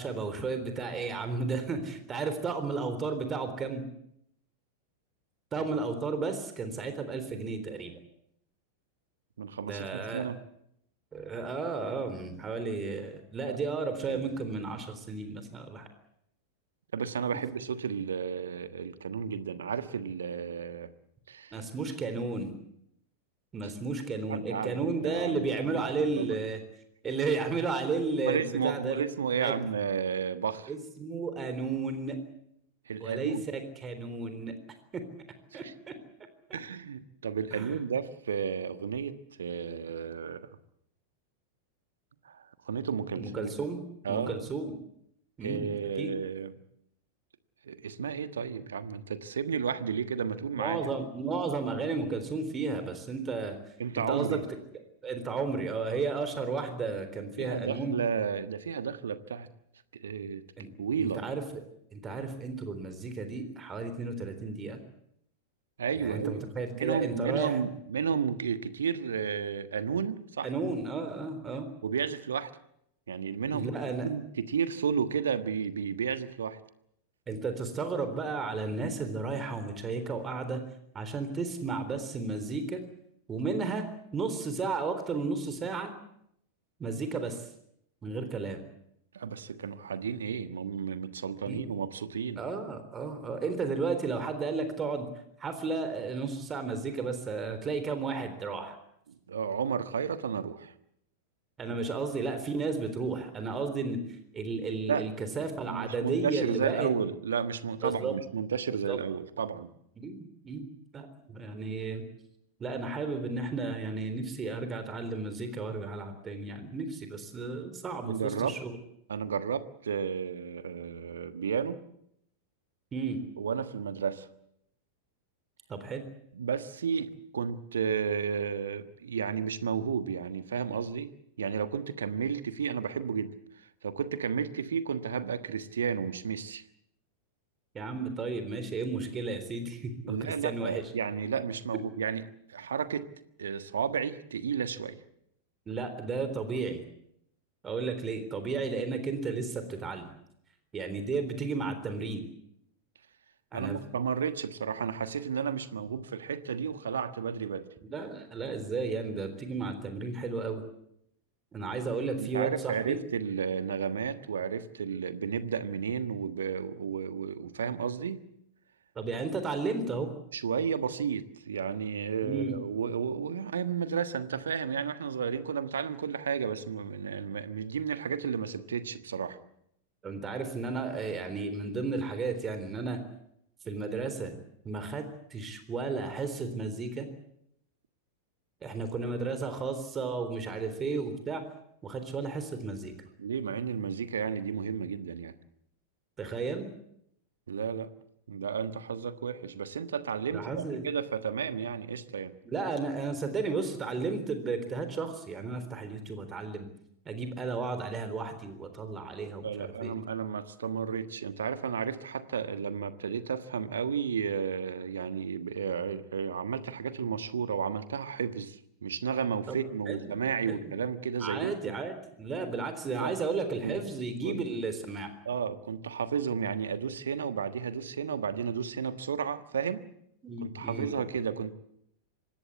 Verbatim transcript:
شبه شويه بتاع ايه يا عم ده؟ انت عارف طقم الاوتار بتاعه بكام؟ طقم الاوتار بس كان ساعتها ب ألف جنيه تقريبا. من خمستاشر ده سنة. اه اه من حوالي، لا دي اقرب شويه، ممكن من عشر سنين مثلا ولا حاجه. لا بس انا بحب صوت ال- القانون جدا، عارف ال ما اسموش كانون، ما اسموش كانون، يا عم الكانون ده اللي بيعملوا عليه ال- اللي بيعملوا عليه ال- امال اسمه البتاع ده امال اسمه ايه يا عم الاكل. بخ. اسمه قانون وليس القانون. كانون. طب القانون ده في اغنيه آه، اغنيه ام ام كلثوم. كلثوم، ام اه كلثوم. امم اكيد. آه، اسمها ايه طيب يا عم؟ انت تسيبني لوحدي ليه كده؟ ما تقول معايا. معظم معظم اغاني ام كلثوم فيها، بس انت انت انت قصدك عمري. بت... انت عمري، اه هي اشهر واحده كان فيها فيها دخله، قانون. ده فيها دخله بتاعت آه، انت انت طويله. عارف انت عارف انترو المزيكا دي حوالي اثنين وثلاثين دقيقه. يعني ايوه انت ايوه، متخيل كده منهم انت رايح. منهم منهم ك- كتير آه، قانون صح. قانون، اه اه اه. وبيعزف لوحده، يعني منهم لا انا، قانون كتير سولو كده بي بي بيعزف لوحده. انت تستغرب بقى على الناس اللي رايحة ومتشيكة وقاعدة عشان تسمع بس المزيكا، ومنها نص ساعة او اكتر من نص ساعة مزيكا بس من غير كلام. آه، بس كانوا قاعدين ايه، م- متسلطنين مم. ومبسوطين. اه اه اه. انت دلوقتي لو حد قال لك تقعد حفلة آه، نص ساعة مزيكا بس، آه، هتلاقي كام واحد راح؟ آه، عمر خيرت انا اروح. انا مش قصدي، لا في ناس بتروح، انا قصدي ان ال ال لا الكثافة مش العددية منتشر اللي زي بقت. الاول، لا مش م... طبعا مش بالظبط، منتشر زي الاول بالظبط. طبعا. مم. مم. لا يعني، لا انا حابب ان احنا يعني نفسي ارجع اتعلم مزيكا وارجع العب تاني، يعني نفسي بس صعب انا في وسط جربت الشغل. انا جربت آه، آه، بيانو امم وانا في المدرسه. طب حلو. بس كنت آه، يعني مش موهوب، يعني فاهم قصدي؟ يعني لو كنت كملت فيه، انا بحبه جدا، لو كنت كملت فيه كنت هبقى كريستيانو مش ميسي. يا عم طيب ماشي، ايه المشكلة يا سيدي؟ هو لا كريستيانو لا وحش؟ يعني لا مش موهوب، يعني حركة آه، صوابعي تقيلة شوية. لا ده طبيعي. اقول لك ليه طبيعي، لانك انت لسه بتتعلم، يعني دي بتيجي مع التمرين. انا ما انا استمريتش بصراحة، انا حسيت ان انا مش موهوب في الحتة دي وخلعت بدري بدري. لا لا ازاي يعني، ده بتيجي مع التمرين حلو قوي. انا عايز اقول لك انت في واد عارف، عرفت صاحبي. النغمات وعرفت ال... بنبدأ منين وب... و... و... وفاهم قصدي. طب يعني انت اتعلمت اهو. شوية بسيط يعني آه، امم و- و- وأيام المدرسة أنت فاهم، يعني وإحنا صغيرين كنا بنتعلم كل حاجة، بس م- م- مش دي من الحاجات اللي ما سبتتش بصراحة. انت عارف ان انا آه، يعني من ضمن الحاجات يعني ان انا في المدرسه ما خدتش ولا حصه مزيكا. احنا كنا مدرسه خاصه ومش عارف ايه وبتاع، ما خدتش ولا حصه مزيكا. ليه؟ مع إن المزيكا يعني دي مهمة جدا يعني. تخيل. لا لا، ده أنت حظك وحش، بس أنت اتعلمت بعد حظ. كده فتمام يعني قشطة يعني. لا انا انا صدقني بص اتعلمت باجتهاد شخصي، يعني انا افتح اليوتيوب اتعلم، اجيب آلة واقعد عليها لوحدي واطلع عليها لا ومش لا، عارف أنا ايه. أنا ما استمرتش، أنت عارف أنا عرفت حتى لما ابتديت أفهم قوي آه، يعني ب- آه، آه، عملت الحاجات المشهورة وعملتها حفظ مش نغمة طب وفهم حلو. وسماعي حلو. والكلام كده زي. عادي عادي، لا بالعكس، ده عايز اقول لك كنت الحفظ يجيب كنت السماع. اه كنت حافظهم، يعني ادوس هنا وبعديها ادوس هنا وبعدين ادوس هنا بسرعة، فاهم؟ كنت حافظها امم كده كنت.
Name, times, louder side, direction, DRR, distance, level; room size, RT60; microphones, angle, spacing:
voice 1, 0.0-3.8 5.5-7.9 9.6-10.3 11.1-15.9 21.5-22.6 23.5-26.6 27.0-29.0 29.4-29.6 30.7-32.2 33.0-34.5 34.9-35.0 35.5-35.9 36.5-36.6 37.5-37.8 43.1-44.7 45.4-45.7 46.0-46.1 50.6-53.6 54.0-54.4 55.0-57.9 60.6-60.7 61.0-61.6 61.9-64.8 65.9-67.6 70.4-71.7 73.5-74.1 77.3-80.6 80.9-82.8 83.3-83.9 84.1-85.9 86.8-87.5 88.0-88.7 91.5-91.7 92.4-95.1 95.4-98.8 101.6-104.0 104.3-106.9 107.8-108.1 108.9-109.0 110.0-112.0 112.6-118.8 122.9-123.2 125.7-126.0 137.7-140.8 145.7-146.9 147.6-150.2 150.7-152.3 153.5-153.8 157.9-160.6 161.5-163.0 169.0-170.1 172.2-172.6 180.0-183.0 183.7-184.4 184.7-185.0 185.3-187.1 188.6-191.4 191.8-192.9 196.2-196.7 200.3-200.8 202.5-206.7 207.1-209.9 219.5-219.6 219.9-220.1 220.5-220.6 221.2-225.1 230.2-230.9, right 4 dB, 20° right, 8 dB, 3.8 m, -33 dB
voice 2, 9.4-10.4 13.5-13.6 14.0-14.3 16.9-20.9 21.3-21.6 23.6-23.7 24.3-26.4 28.2-30.7 32.9-33.4 35.5-35.7 36.5-40.5 42.2-43.5 44.0-44.5 45.4-46.6 47.6-50.9 53.8-54.4 57.4-59.5 59.9-60.4 60.8-61.2 65.8-66.4 66.7-70.5 71.8-72.5 73.1-73.7 74.0-76.6 89.1-92.4 99.3-100.7 104.9-105.1 105.7-109.7 118.0-118.6 119.1-121.8 123.4-124.3 126.3-131.1 131.4-133.3 133.8-136.6 140.0-143.1 143.4-145.0 153.5-157.7 162.2-168.3 170.3-179.4 193.2-195.3 197.5-197.9 198.3-202.4 209.4-221.6 223.0-223.1 223.6-223.8 224.2-224.4 225.2-229.8 230.4-231.5, right 7 dB, 65° right, 12 dB, 1.4 m, -32 dB
25.5 x 19.5 x 8.3 m, 0.74 s
figure-of-eight pair, 90°, 0 cm